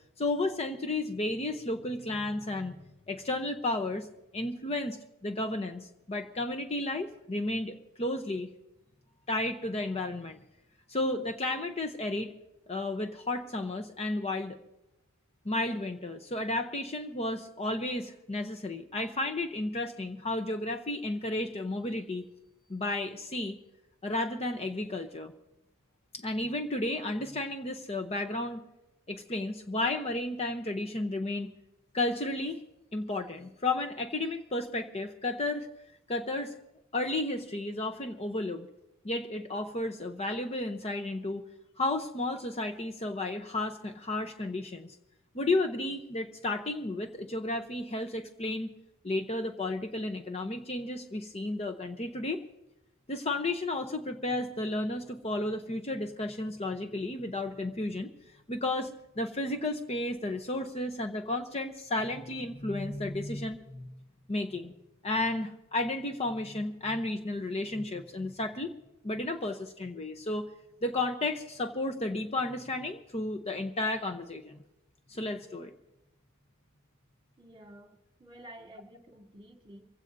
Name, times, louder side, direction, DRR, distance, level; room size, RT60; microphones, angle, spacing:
voice 1, 0.2-2.8 3.1-4.1 4.3-5.0 5.2-8.5 9.3-10.4 10.9-12.3 12.7-14.6 15.4-22.3 22.7-23.6 24.0-25.3 26.1-28.6 29.1-31.5 31.9-32.6 32.9-35.7 36.1-36.6 36.9-38.7 39.0-41.4 41.8-45.0 45.3-48.7 49.0-52.4 53.1-58.1 58.5-58.9 59.2-63.9 64.3-64.7 65.0-68.7 69.0-70.5 70.8-74.6 75.1-75.7, left 2 dB, 30° left, 5 dB, 0.8 m, -33 dB
voice 2, 77.4-77.9 78.2-79.9, right 1 dB, 20° right, 3 dB, 1.9 m, -51 dB
23.5 x 16.0 x 2.7 m, 0.90 s
head